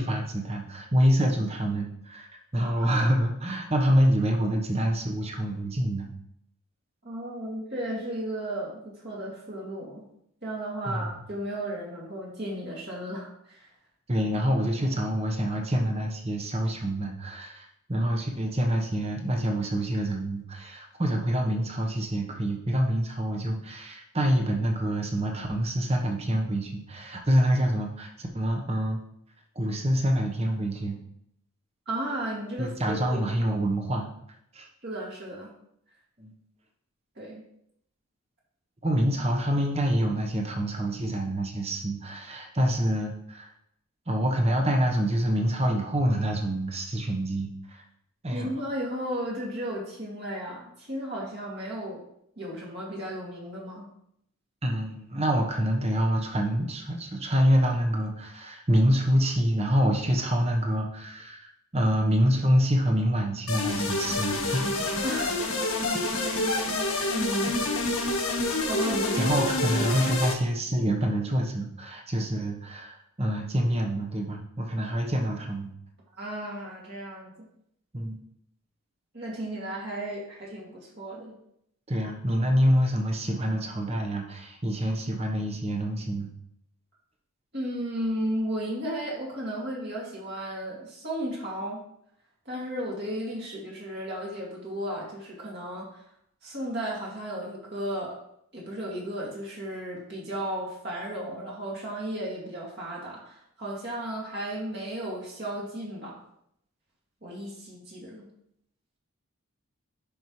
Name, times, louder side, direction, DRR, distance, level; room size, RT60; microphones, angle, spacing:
voice 1, 0.0-6.1 10.9-11.1 14.1-29.0 29.5-31.0 32.6-34.1 34.5-34.7 36.2-36.3 38.8-43.5 44.1-47.8 48.2-48.6 54.6-64.6 67.0-67.1 69.2-75.7 77.9-78.2 81.9-86.3, equal, 30° right, 2 dB, 1.1 m, -26 dB
voice 2, 7.0-10.1 10.4-13.7 31.9-33.0 34.8-35.5 37.2-37.4 48.3-52.0 52.4-53.9 65.0-65.4 67.1-67.6 68.7-69.4 69.7-70.0 76.2-77.5 79.1-81.4 87.5-91.8 92.5-96.0 96.4-98.2 98.5-106.2 107.2-108.3, right 1 dB, 50° right, -4 dB, 2.6 m, -34 dB
Cerebral cortex, 63.5-70.3, left 2 dB, 80° left, 1.5 m, -28 dB
10.0 x 5.5 x 3.2 m, 0.73 s
head